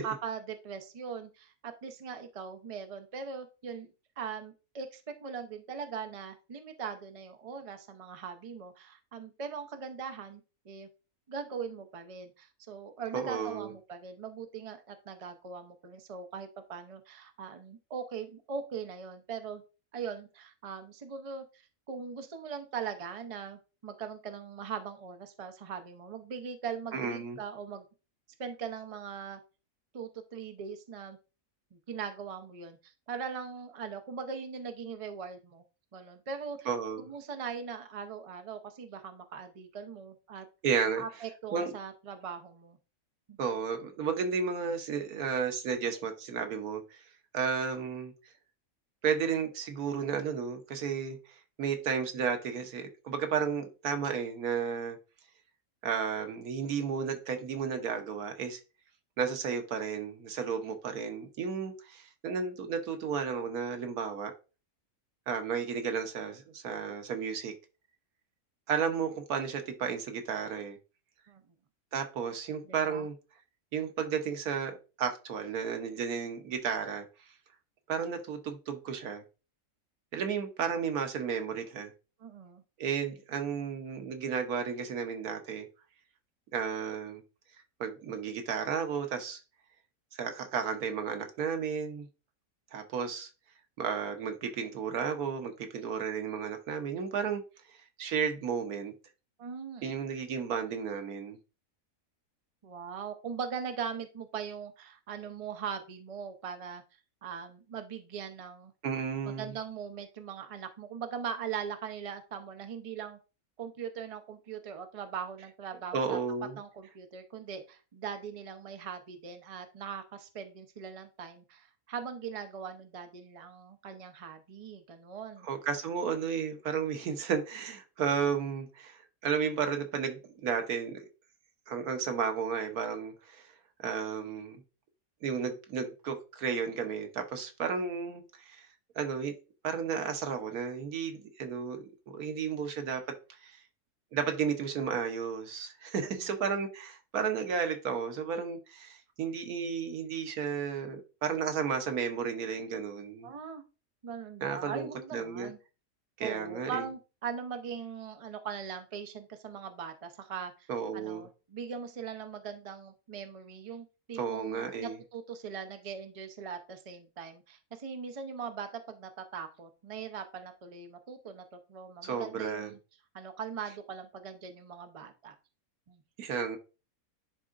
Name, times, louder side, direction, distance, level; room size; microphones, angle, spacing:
voice 1, 0.0-10.9 11.3-19.6 19.9-27.9 28.4-29.4 29.9-31.2 31.7-35.6 35.9-36.7 37.0-40.5 41.0-42.8 43.3-43.4 71.3-71.4 72.6-73.1 82.2-82.6 99.4-99.9 102.6-106.8 107.2-108.7 109.2-113.2 113.6-116.2 116.6-125.5 146.0-146.3 153.2-153.6 154.0-155.6 156.2-172.8 173.1-175.3 175.9-176.0, right 6 dB, 35° right, 0.6 m, -40 dB
voice 2, 13.1-13.7 26.9-27.4 36.6-37.0 40.6-41.0 41.5-41.7 43.4-47.0 47.3-48.1 49.0-55.0 55.8-58.6 59.2-64.3 65.3-67.5 68.7-70.8 71.9-73.1 73.7-77.0 77.9-79.2 80.1-81.9 82.8-85.7 86.5-87.2 87.8-89.4 90.1-92.1 92.7-93.3 93.8-97.4 98.0-98.9 99.8-101.4 108.8-109.5 115.9-116.6 125.4-131.0 131.7-133.5 133.8-134.6 135.2-138.7 138.9-139.3 139.6-141.8 142.1-143.0 143.4-143.6 144.1-153.3 154.4-155.5 156.2-156.8 160.7-161.3 164.1-165.0 172.0-172.7 176.2-176.6, right 6 dB, 85° right, 1.4 m, -33 dB
11.0 x 3.7 x 2.5 m
omnidirectional pair, 1.5 m